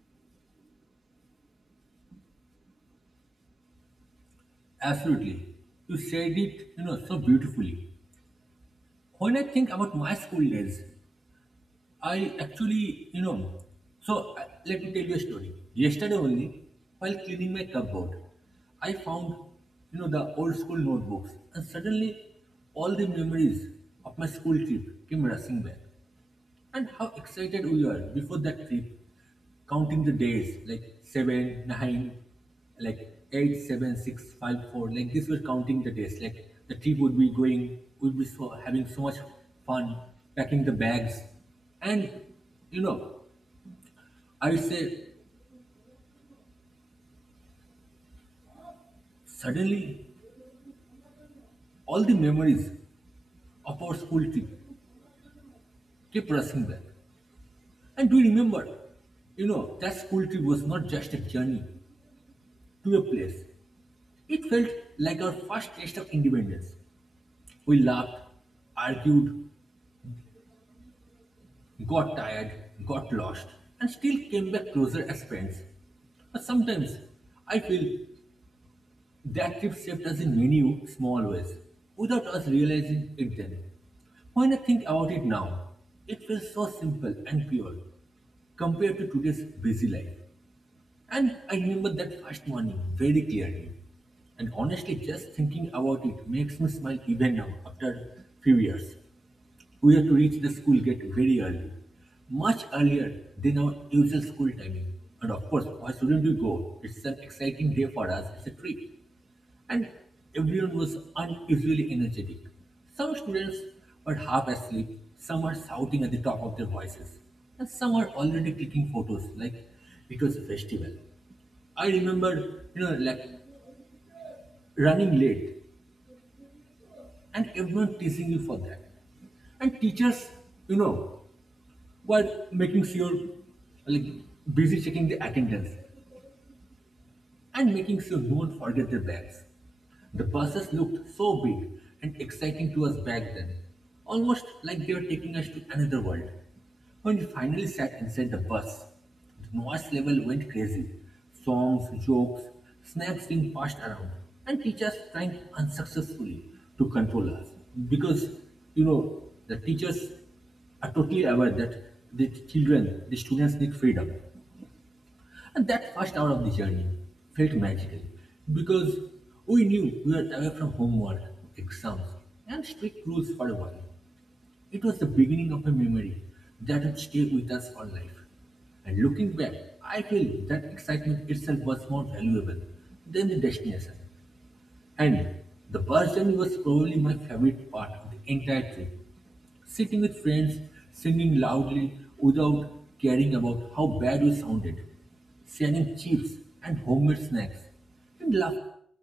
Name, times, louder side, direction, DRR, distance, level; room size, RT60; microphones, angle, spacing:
voice 1, 4.8-5.4 5.9-7.8 9.2-10.8 12.0-13.5 14.0-16.5 17.0-18.1 18.8-19.3 19.9-21.2 21.5-22.2 22.7-23.6 24.0-24.8 25.1-25.8 26.7-28.8 29.7-30.8 31.1-32.1 32.8-33.0 33.3-36.3 36.7-37.7 38.0-39.2 39.7-40.0 40.4-41.2 41.8-42.1 42.7-43.0 43.6-43.8 44.4-44.9 48.5-48.8 49.4-50.0 50.4-50.5 51.2-51.3 51.9-52.7 53.6-54.5 56.1-56.8 58.0-58.7 59.4-61.7 62.8-63.3 64.3-66.6 67.7-68.1 68.8-69.3 70.0-70.1 71.8-73.4 73.8-75.6 76.3-77.0 77.5-77.9 79.2-81.5 82.0-83.6 84.4-85.6 86.1-87.7 88.6-90.1 91.1-93.7 94.4-98.0 98.4-98.9 99.8-101.7 102.3-104.9 105.2-108.8 109.7-109.9 110.3-112.4 113.0-113.6 114.1-114.9 115.2-117.0 117.6-119.5 119.8-120.9 121.8-122.5 122.7-123.6 124.1-124.4 124.8-125.4 126.9-128.8 129.6-130.3 130.7-131.0 132.0-133.3 133.9-136.2 137.5-139.3 140.1-141.6 142.0-143.5 144.1-146.3 147.0-148.8 149.4-150.9 151.4-152.4 152.8-154.1 154.5-156.4 156.8-157.4 157.7-158.3 158.8-159.1 159.5-160.1 160.8-161.8 162.1-164.1 164.6-164.7 165.3-166.9 167.3-168.1 168.5-169.0 169.5-171.2 171.6-172.0 172.5-173.8 174.7-176.1 176.6-178.1 178.8-179.6 179.8-182.6 183.1-184.0 185.0-185.3 185.7-188.9 189.7-192.7 193.0-194.8 195.5-196.4 196.6-197.5 198.2-198.6, right 2 dB, 15° right, 0 dB, 3.2 m, -27 dB
27.5 x 23.0 x 9.3 m, 0.67 s
wide cardioid pair, 165°, 0 cm